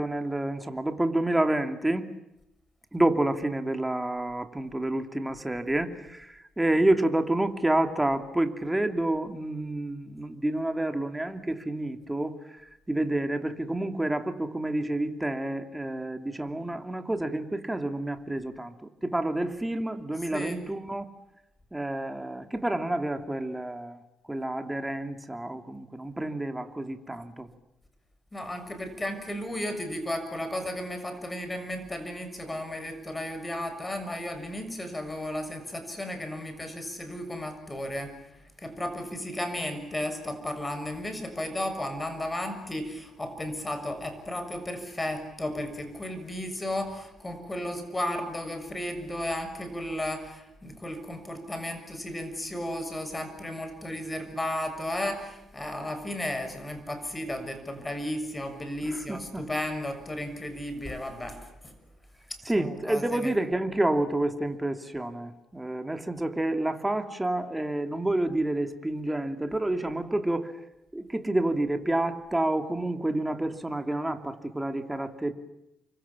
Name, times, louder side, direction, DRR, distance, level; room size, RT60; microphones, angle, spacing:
voice 1, 0.0-2.1 2.9-18.7 19.0-21.1 21.7-24.0 24.3-27.5 58.9-59.5 62.4-70.5 70.9-75.3, right 1 dB, 10° right, 7 dB, 2.7 m, -29 dB
voice 2, 20.2-20.6 28.3-38.1 38.6-61.7 62.5-63.4, left 1 dB, 15° left, 8 dB, 6.8 m, -34 dB
29.5 x 25.0 x 7.3 m, 0.88 s
cardioid pair, 90°, 0 cm